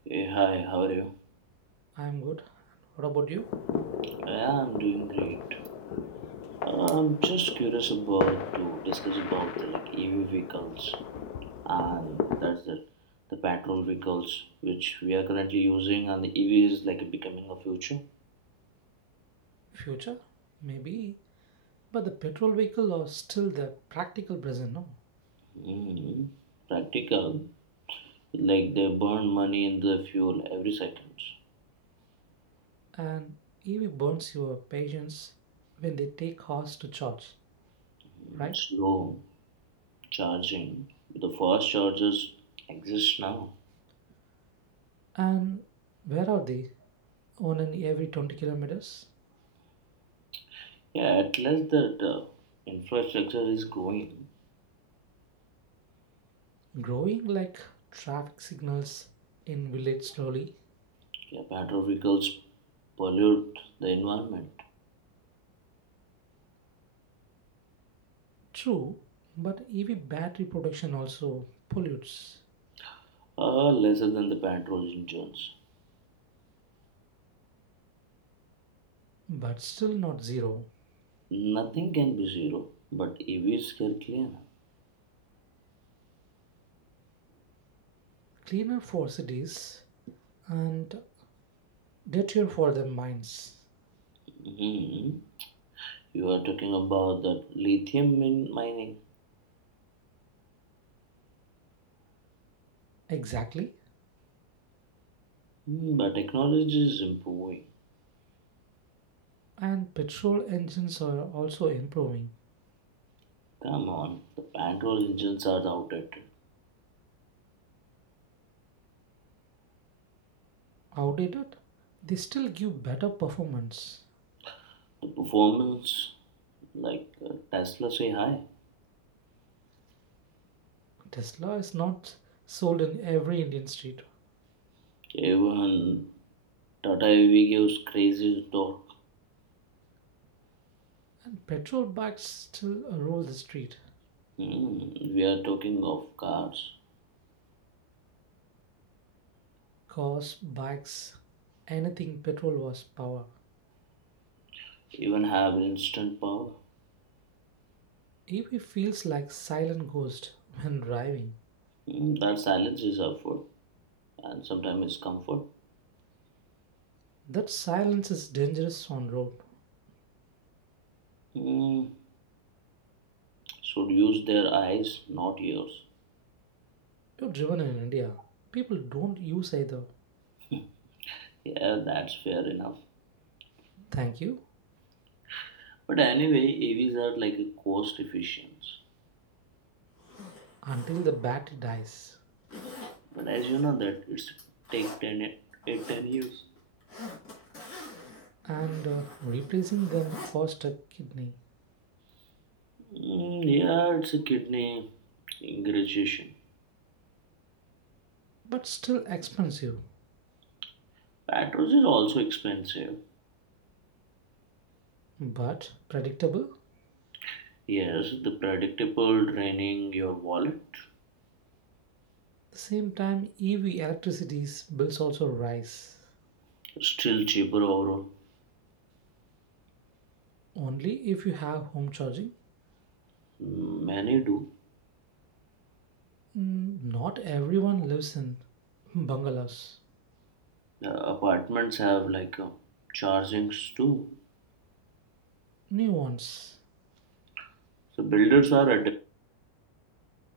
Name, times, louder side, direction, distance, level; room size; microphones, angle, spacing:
voice 1, 0.1-1.2 4.2-5.6 6.6-11.0 11.7-12.8 13.4-18.0 25.5-26.3 26.7-27.5 27.9-31.3 38.2-39.2 40.1-40.8 41.1-42.3 42.7-43.5 50.5-52.3 52.7-54.3 61.3-62.4 63.0-64.5 72.8-73.0 73.4-75.5 81.3-82.6 82.9-84.4 94.4-95.2 95.8-99.0 105.7-107.6 113.6-114.2 114.5-116.2 124.4-124.6 125.0-126.1 126.7-128.5 135.1-136.1 136.8-138.8 144.4-146.7 154.5-156.5 161.9-163.4 164.2-165.4 171.3-172.0 173.6-175.8 180.5-180.7 181.0-182.8 185.3-188.8 193.1-194.3 194.7-195.3 195.7-196.4 202.9-204.9 205.3-206.3 211.3-213.0 217.2-220.8 226.8-228.1 233.4-234.5 240.8-242.5 242.9-244.2 247.4-247.5 248.0-248.9, right 5 dB, 55° right, 0.5 m, -28 dB
voice 2, 2.0-2.5 2.9-3.4 19.7-20.2 20.6-21.1 21.9-24.9 33.0-33.3 33.6-35.3 35.8-37.3 38.3-38.5 45.1-45.6 46.0-46.7 47.4-49.0 56.7-59.0 59.5-60.5 68.5-69.0 69.3-71.4 71.7-72.4 79.3-80.6 88.5-89.8 90.5-91.0 92.1-93.5 103.1-103.7 109.6-112.3 120.9-121.4 122.0-124.0 131.1-132.2 132.5-133.9 141.2-143.8 149.9-151.2 151.7-153.3 158.3-161.3 167.3-169.3 177.2-178.2 178.5-179.9 183.8-184.4 190.6-192.2 198.4-201.3 208.4-209.8 215.2-216.5 222.5-225.9 230.5-232.3 236.3-238.4 238.9-239.8 245.7-246.6, right 8 dB, 80° right, 1.7 m, -31 dB
sound 1, 3.4-12.5, left 7 dB, 65° left, 1.1 m, -35 dB
Zipper (clothing), 190.0-191.9 192.5-193.9 194.3-195.0 195.5-196.2 196.6-200.3 200.7-200.8, left 2 dB, 40° left, 2.9 m, -45 dB
7.4 x 4.7 x 3.5 m
omnidirectional pair, 2.0 m